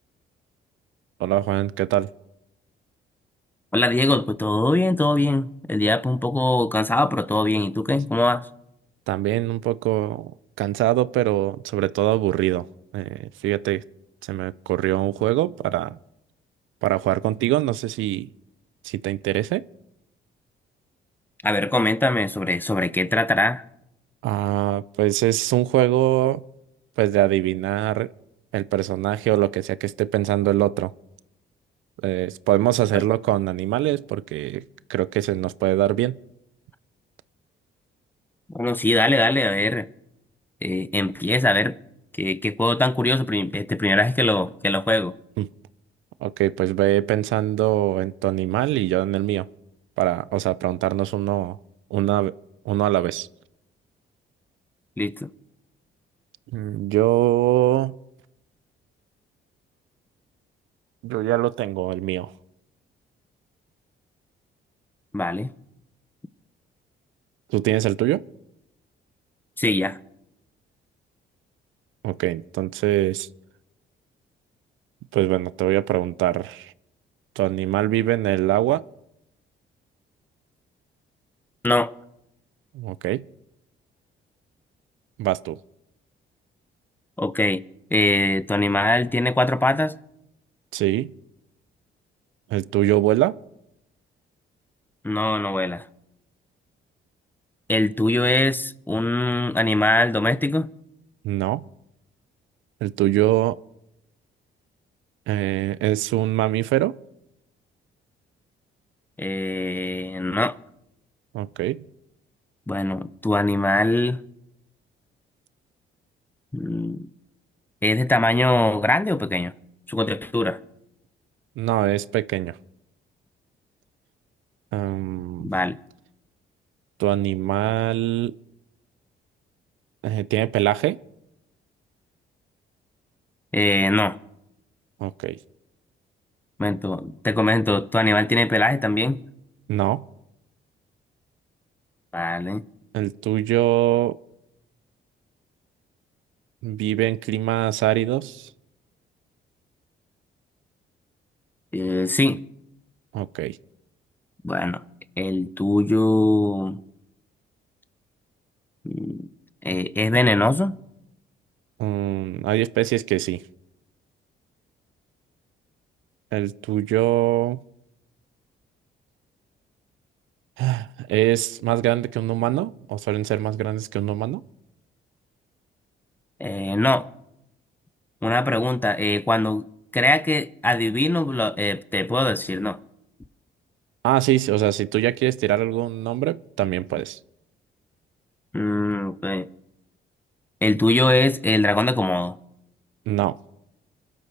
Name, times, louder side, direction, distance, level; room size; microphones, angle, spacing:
voice 1, 1.2-2.1 9.1-10.3 10.6-12.7 12.9-13.8 14.3-16.0 16.8-18.3 18.8-19.6 24.2-26.4 27.0-28.1 28.5-30.9 32.0-34.6 34.9-36.2 45.4-45.5 46.2-49.5 50.0-51.6 51.9-52.3 52.7-53.3 56.5-57.9 61.0-62.3 67.5-68.2 72.0-73.3 75.1-76.7 77.4-78.8 82.7-83.2 85.2-85.6 90.7-91.1 92.5-93.3 101.2-101.6 102.8-103.6 105.3-107.0 111.3-111.9 121.6-122.6 124.7-125.5 127.0-128.4 130.0-131.0 135.0-135.4 139.7-140.1 142.9-144.2 146.6-148.5 153.1-153.6 161.8-163.4 166.3-167.6 170.6-174.4 184.0-187.2 193.1-193.4, right 15 dB, 80° right, 0.4 m, -23 dB
voice 2, 3.7-8.5 21.4-23.6 32.9-33.0 38.5-39.9 40.6-41.8 42.2-45.1 55.0-55.3 65.1-65.5 69.6-70.0 81.6-81.9 87.2-87.6 87.9-90.0 95.0-95.8 97.7-100.7 109.2-110.6 112.7-114.2 116.5-117.1 117.8-119.5 119.9-120.6 125.4-125.8 133.5-134.2 136.6-139.2 142.1-142.6 151.7-152.4 154.4-154.8 155.2-156.8 158.8-159.3 159.6-160.8 176.4-177.1 178.2-179.7 179.9-182.8 188.5-189.5 190.6-192.4, left 2 dB, 10° left, 0.5 m, -22 dB
25.5 x 12.5 x 3.3 m
cardioid pair, 90°, 20 cm